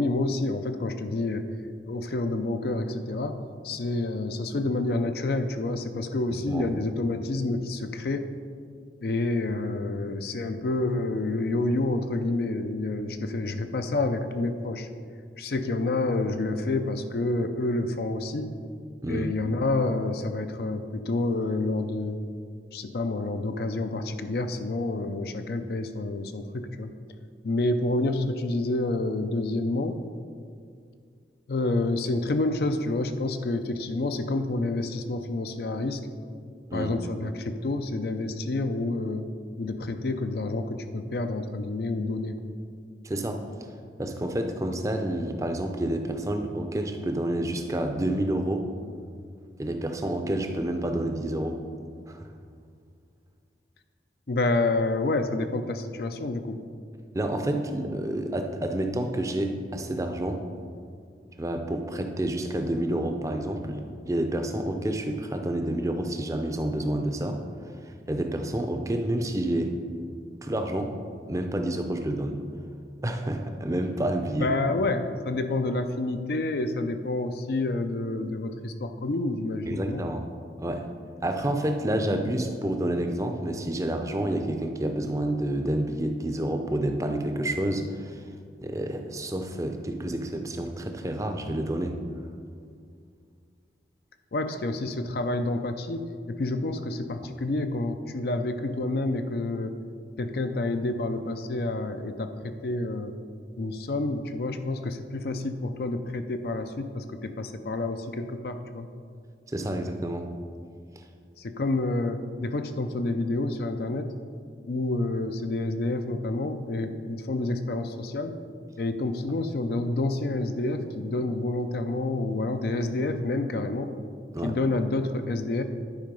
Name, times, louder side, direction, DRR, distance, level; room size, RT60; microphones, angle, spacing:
voice 1, 0.0-1.4 1.9-8.3 9.0-14.9 15.4-18.6 19.1-22.2 22.7-26.9 27.4-30.0 31.5-36.0 36.7-39.3 39.6-42.4 54.3-56.6 74.4-80.0 94.3-99.8 100.2-103.1 103.6-108.9 111.4-114.1 114.7-118.3 118.8-123.9 124.4-125.6, left 2 dB, 60° left, 8 dB, 0.5 m, -28 dB
voice 2, 43.0-43.4 44.0-48.7 49.6-51.6 52.1-52.3 57.1-60.4 61.4-67.4 67.8-69.8 70.4-71.0 71.3-72.4 73.0-74.5 79.7-80.2 80.6-80.9 81.2-88.2 88.6-92.0 109.5-110.3 124.3-124.6, right 1 dB, 20° right, 5 dB, 0.6 m, -29 dB
10.5 x 4.6 x 5.2 m, 2.2 s
head